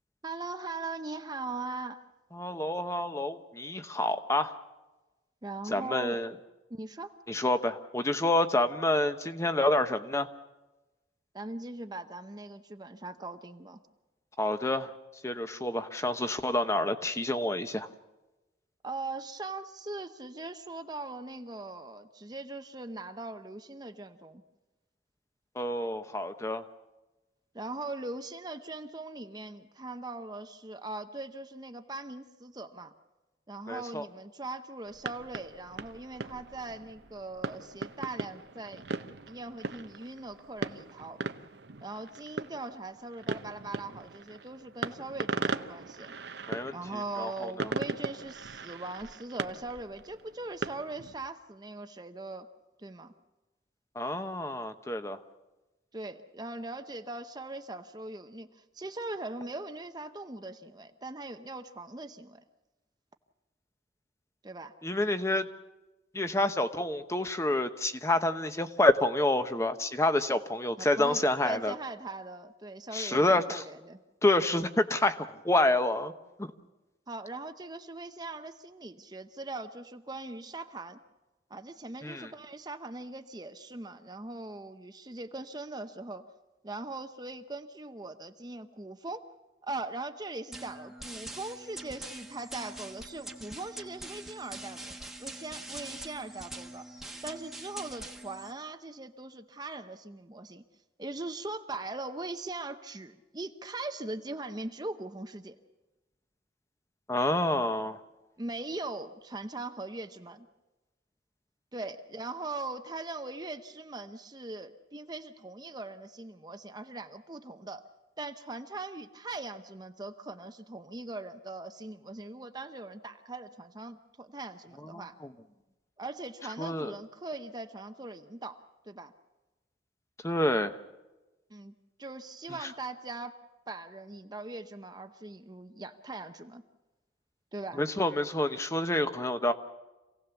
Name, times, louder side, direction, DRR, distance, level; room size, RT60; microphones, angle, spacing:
voice 1, 0.2-2.0 5.4-6.2 6.7-7.1 11.3-13.8 18.8-24.4 27.5-32.9 33.5-38.9 39.3-41.2 41.8-46.1 46.7-52.5 52.8-53.1 55.9-62.4 64.4-64.7 70.8-74.0 77.1-81.0 81.5-86.2 86.6-89.2 89.6-96.9 97.2-100.6 101.0-105.6 108.4-110.5 111.7-117.8 118.2-125.1 126.0-128.6 128.9-129.1 131.5-131.7 132.0-133.3 133.7-136.6 137.5-137.8, right 2 dB, 20° right, 7 dB, 0.8 m, -40 dB
voice 2, 2.3-4.6 5.7-6.3 7.3-10.3 14.4-14.9 15.2-17.9 25.6-26.6 33.7-34.0 46.5-47.7 54.0-55.2 64.8-65.5 66.1-71.7 72.9-73.6 74.2-76.1 76.4-76.5 82.0-82.3 107.1-108.0 126.6-126.9 130.2-130.7 137.8-139.5, left 1 dB, 15° left, 9 dB, 0.9 m, -28 dB
sound 1, 34.9-51.3, right 3 dB, 65° right, 0.8 m, -39 dB
sound 2, 90.5-98.5, right 1 dB, ahead, 1.2 m, -44 dB
27.0 x 17.5 x 7.0 m, 1.1 s
head